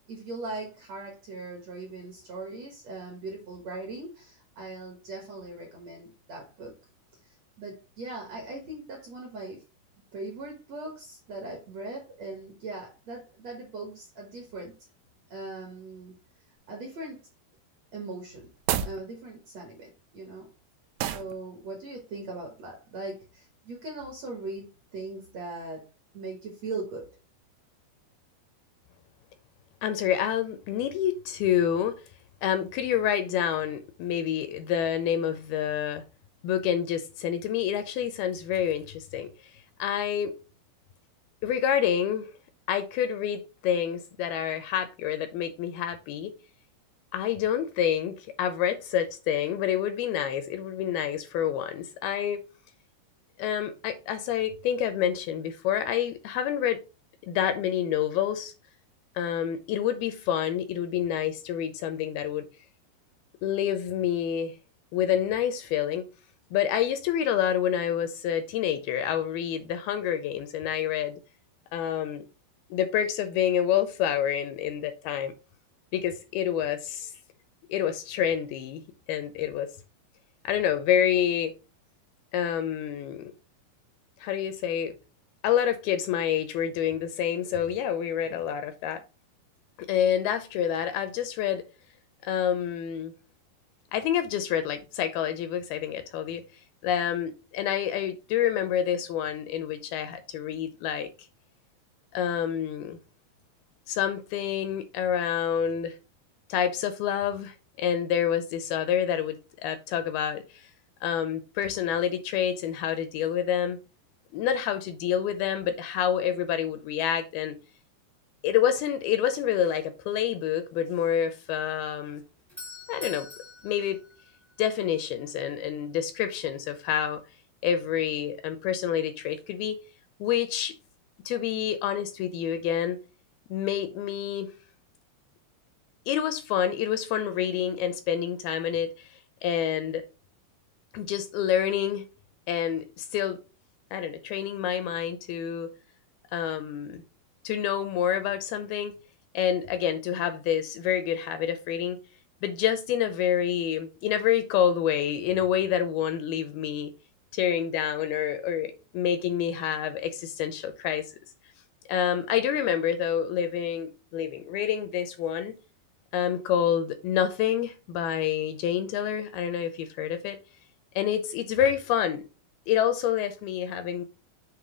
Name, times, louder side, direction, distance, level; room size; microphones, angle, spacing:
voice 1, 0.1-6.7 7.6-9.6 10.1-14.7 15.3-16.1 16.7-17.2 17.9-18.5 18.8-20.5 21.0-24.7 24.9-25.8 26.1-27.1, right 2 dB, 65° right, 1.7 m, -39 dB
sound 1, 18.5-19.0 21.0-21.3, right 10 dB, 80° right, 2.5 m, -28 dB
voice 2, 29.8-32.0 32.4-36.0 36.4-39.3 39.8-40.3 41.4-42.3 42.7-46.3 47.1-52.4 53.4-56.8 57.2-58.5 59.2-62.5 63.4-64.6 64.9-66.1 66.5-71.2 71.7-72.2 72.7-75.3 75.9-77.1 77.7-78.8 79.1-79.7 80.4-81.5 82.3-83.3 84.2-85.0 85.4-89.0 89.8-91.6 92.2-93.1 93.9-96.4 96.8-101.3 102.1-103.0 103.9-106.0 106.5-110.7 111.0-113.8 114.3-117.6 118.4-122.2 122.9-123.3 123.6-124.0 124.6-127.2 127.6-129.8 130.2-130.8 131.3-133.0 133.5-134.5 136.1-140.0 140.9-142.0 142.5-143.4 143.9-145.7 146.3-147.0 147.4-148.9 149.4-152.0 152.4-156.9 157.3-161.1 161.9-165.6 166.1-170.4 171.0-172.3 172.7-174.0, left 9 dB, 80° left, 2.3 m, -28 dB
Doorbell, 122.1-125.0, left 3 dB, 15° left, 0.5 m, -45 dB
7.6 x 2.9 x 4.8 m
omnidirectional pair, 4.7 m